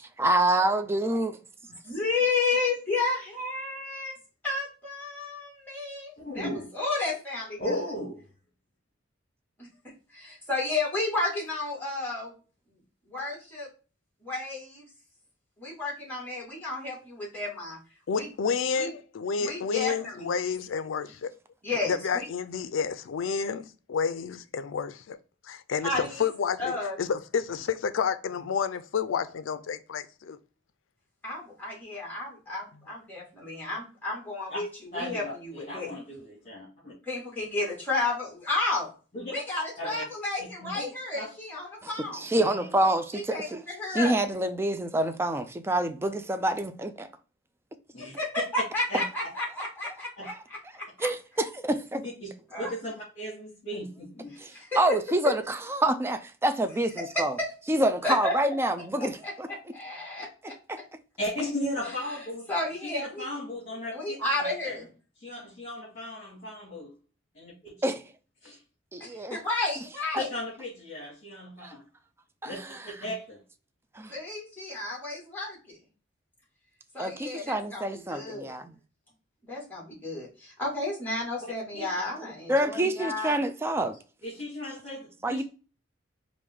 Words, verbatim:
How do Zip your hands up on me. That was, oh, that sounded good. Ooh. So yeah, we working on uh worship waves. We working on that. We gonna help you with that, Mom. We, wind, wind, winds, waves, and worship. Yes. W I N D S. Winds, waves, and worship. And it's I a foot washing. Uh, it's a it's a six o'clock in the morning. Foot washing gonna take place too. I, I yeah, I'm I'm I'm definitely I'm I'm going with you. We helping you with that. People can get a travel. Oh, we got a travel agent right here. She on the phone. She on the phone. She she, she, she handling business on the phone. She probably booking somebody right now. Booking somebody as we speak. Oh, she's on the call now. That's her business phone. She's on the call right now. Booking. And she in a phone booth. So she in a phone booth on her. We out of here. She on she on the phone on the phone booth in the picture. Yeah. Right, right. She's on the picture, y'all. She on the phone. Let's connect her. See, she always working. So uh, keep yeah, trying to say something, good. Y'all. That's gonna be good. Okay, it's nine oh seven, y'all. Girl, Keisha's trying to talk. Is she trying to say? Why you?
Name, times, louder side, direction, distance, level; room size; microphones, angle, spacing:
voice 1, 0.2-1.3 41.8-43.6 43.9-47.1 50.3-50.4 51.0-52.0 54.4-57.3 57.7-59.5 60.7-60.8 67.8-68.0 68.9-69.4 70.1-70.2 71.6-71.7 72.4-72.9 74.0-74.1 77.0-78.7 82.5-84.0 85.2-85.4, right 1 dB, 15° right, 0.3 m, -27 dB
voice 2, 1.8-4.2 4.4-7.8 9.6-9.7 10.1-12.3 13.1-13.7 14.2-14.8 15.6-17.8 18.1-18.3 18.8-18.9 19.4-20.3 21.6-22.3 25.8-26.3 26.6-27.0 31.2-35.9 37.1-38.9 39.3-42.2 43.1-44.1 48.2-50.6 52.5-52.7 54.5-54.7 58.0-58.3 59.0-60.3 61.8-62.2 62.5-63.2 63.9-64.9 69.0-70.3 74.1-75.8 76.9-78.5 79.4-83.4, left 2 dB, 10° left, 2.0 m, -32 dB
voice 3, 6.2-6.7 7.6-8.2 34.5-34.6 34.9-36.9 39.1-39.3 39.8-40.0 40.6-40.8 41.1-41.3 42.5-42.8 47.9-48.2 48.9-49.0 50.2-50.3 52.2-52.3 52.6-54.6 61.2-62.5 62.8-64.8 65.2-66.9 67.3-67.9 68.4-68.6 70.2-71.8 72.4-72.6 73.0-73.4 81.7-81.9 84.2-85.4, left 1 dB, 40° left, 1.9 m, -36 dB
voice 4, 18.1-21.3 21.9-25.2 25.5-30.4, left 6 dB, 90° left, 0.4 m, -30 dB
4.8 x 2.5 x 3.5 m
head